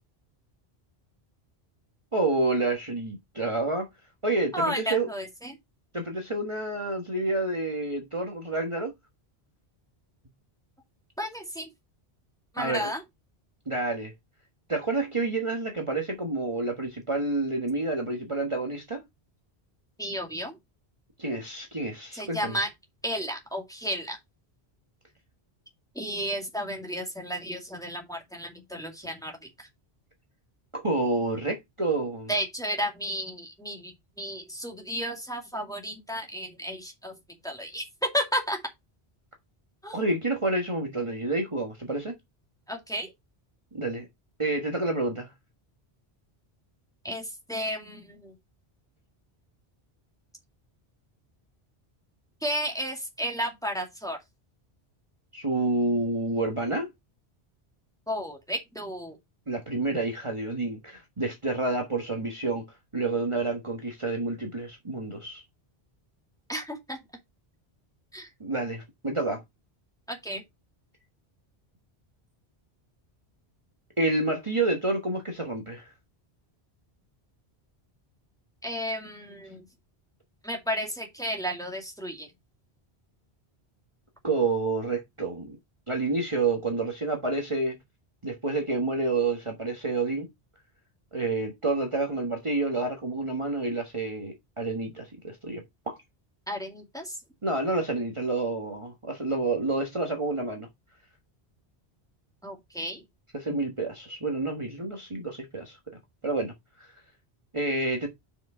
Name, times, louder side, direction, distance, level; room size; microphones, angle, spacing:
voice 1, 2.1-3.9 4.2-5.1 5.9-8.9 12.6-12.9 13.7-14.1 14.7-19.0 21.2-22.6 30.8-32.3 39.9-42.1 43.7-44.1 44.4-45.3 55.3-56.9 59.5-62.6 62.9-65.4 68.4-69.4 74.0-75.9 84.2-85.6 85.9-87.8 88.2-90.3 91.1-96.0 97.4-100.7 103.3-105.8 106.2-106.9 107.5-108.1, right 2 dB, 30° right, 1.4 m, -29 dB
voice 2, 4.5-5.6 11.2-11.7 12.5-13.0 20.0-20.6 22.1-22.7 23.0-24.2 25.9-29.7 32.3-33.9 34.2-37.2 37.4-37.9 38.1-38.6 39.8-40.1 42.7-43.1 47.0-48.3 52.4-54.2 58.1-59.2 66.5-67.0 68.1-68.3 70.1-70.4 78.6-79.7 80.4-82.3 96.5-97.2 102.4-103.0, equal, 5° left, 2.2 m, -33 dB
6.1 x 5.3 x 4.9 m
omnidirectional pair, 1.1 m